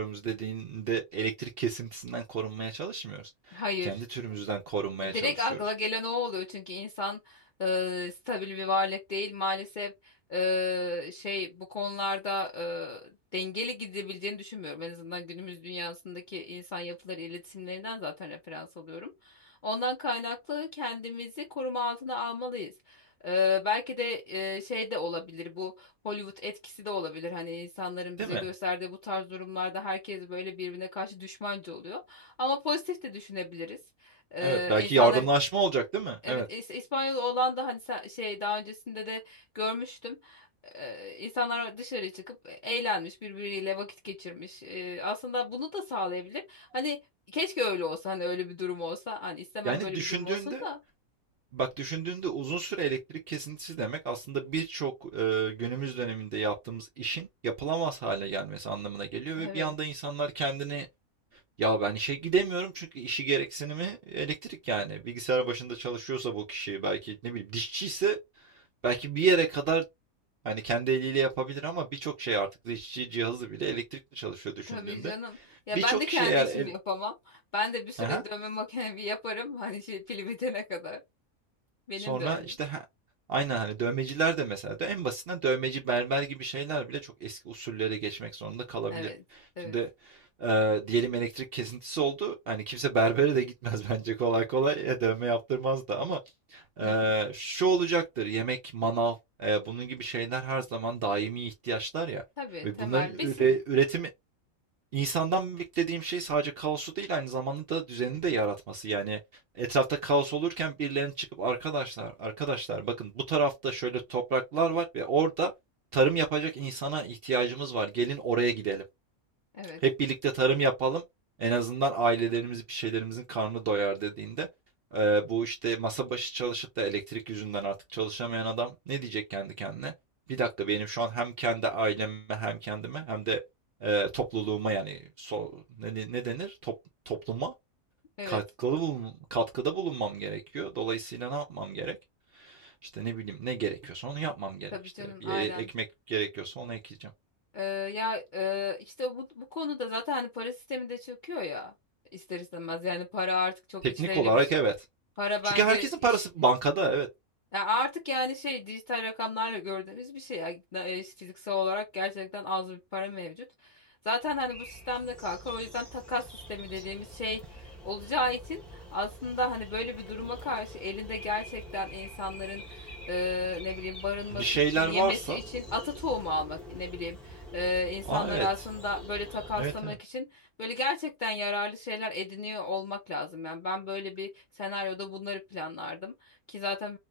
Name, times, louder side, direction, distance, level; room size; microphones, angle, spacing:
voice 1, 0.0-5.3 28.2-28.4 34.4-36.5 49.6-50.7 51.5-60.9 61.6-68.2 68.4-69.8 70.4-75.5 75.7-76.7 78.0-78.2 82.0-82.8 83.3-96.2 96.5-102.2 102.6-104.1 104.9-109.2 109.5-115.5 115.9-118.8 119.8-121.0 121.4-124.5 124.9-129.9 130.3-133.4 133.8-136.7 137.1-137.5 138.3-142.0 142.3-144.7 145.2-147.1 154.0-154.7 155.4-157.1 166.7-166.8 174.3-175.4 178.1-178.5 179.6-180.0, right 4 dB, 65° right, 0.6 m, -30 dB
voice 2, 3.5-4.0 5.0-13.0 13.3-35.2 36.2-40.5 40.7-47.0 47.3-50.8 59.4-59.7 74.7-75.4 75.7-81.0 81.9-82.5 88.9-89.2 89.6-89.8 96.8-96.9 102.4-103.5 119.5-119.8 138.2-138.4 144.7-145.7 147.5-151.7 152.1-154.3 155.2-155.8 156.1-156.2 157.5-174.4 174.8-187.0, left 3 dB, 60° left, 0.5 m, -33 dB
sound 1, 164.2-179.8, equal, ahead, 0.4 m, -45 dB
2.8 x 2.3 x 2.9 m
omnidirectional pair, 1.5 m